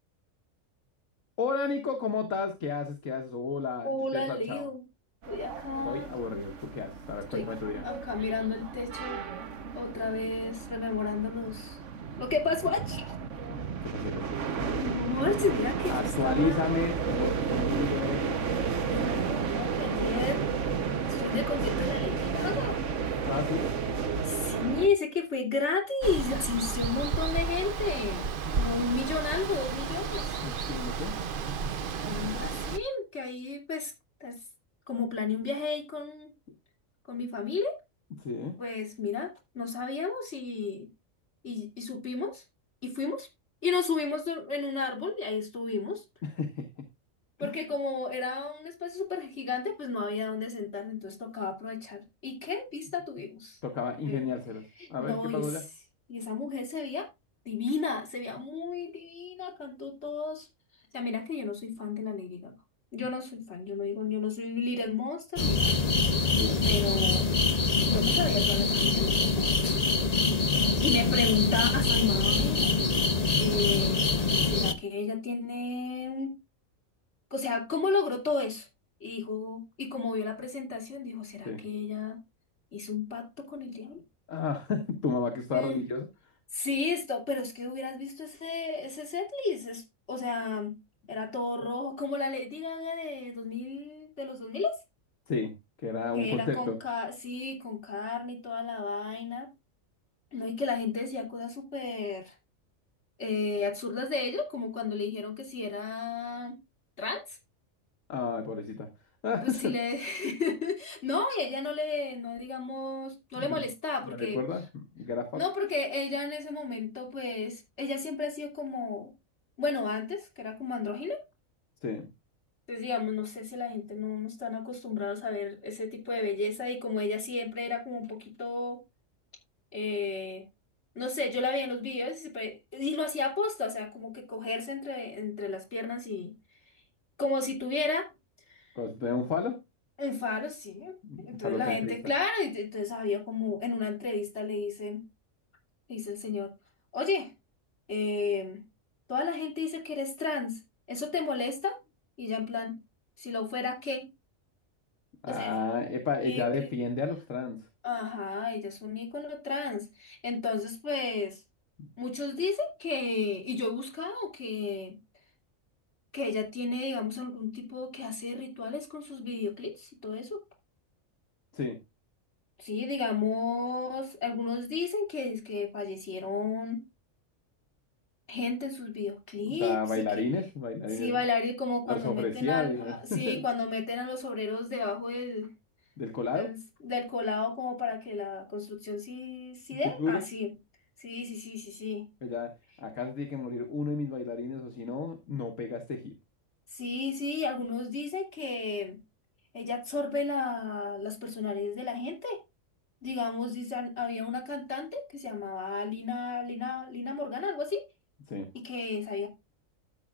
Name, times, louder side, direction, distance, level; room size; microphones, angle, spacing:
voice 1, 1.4-4.7 5.8-7.8 13.8-14.8 15.9-18.4 23.3-23.7 30.4-31.2 38.2-38.6 46.2-46.7 47.4-47.6 53.6-54.6 54.9-55.6 66.3-66.6 81.4-81.6 84.3-86.1 95.3-96.8 108.1-108.9 109.2-109.7 113.4-113.7 114.0-115.4 121.8-122.1 138.7-139.6 141.0-141.9 155.2-157.7 161.8-161.9 171.5-171.8 179.5-181.2 181.9-183.4 186.0-186.5 190.0-190.2 192.2-192.5 192.8-196.1 208.3-208.5, left 5 dB, 75° left, 1.6 m, -32 dB
voice 2, 3.8-4.8 5.3-6.1 7.3-7.5 7.8-9.2 9.7-11.8 12.2-13.0 14.8-16.6 18.8-20.5 21.1-22.8 24.2-28.3 28.6-30.3 32.0-33.9 34.2-34.4 34.9-36.3 37.1-37.8 38.6-40.9 41.4-42.4 42.8-43.3 43.6-46.0 47.4-53.6 54.0-54.2 54.8-55.5 56.1-57.1 57.4-60.5 60.9-62.5 62.9-65.8 66.6-67.3 67.8-69.6 70.8-72.8 73.4-74.1 74.4-76.4 77.3-78.7 79.0-82.2 82.7-84.0 85.5-85.9 86.5-89.8 90.1-90.8 91.1-94.8 96.1-99.5 100.3-102.3 103.2-106.6 107.0-107.2 109.4-114.4 115.3-119.1 119.6-121.2 122.7-128.8 129.7-130.5 130.9-136.3 137.2-138.1 138.5-138.7 140.0-145.0 145.9-146.5 146.9-147.3 147.9-148.6 149.1-150.6 150.9-151.8 152.2-152.8 153.2-154.1 155.3-155.7 156.2-156.7 157.8-161.4 162.0-165.0 166.1-170.4 172.6-176.8 178.3-180.2 180.9-185.5 186.3-186.6 186.8-190.5 191.0-192.1 196.7-199.0 199.5-202.4 203.0-207.8 208.6-209.3, left 4 dB, 55° left, 3.0 m, -33 dB
sound 1, 5.2-24.9, right 6 dB, 65° right, 1.3 m, -32 dB
Water, 26.0-32.8, right 5 dB, 50° right, 0.7 m, -32 dB
sound 2, 65.4-74.7, left 4 dB, 35° left, 0.9 m, -25 dB
12.5 x 8.4 x 2.4 m
omnidirectional pair, 1.4 m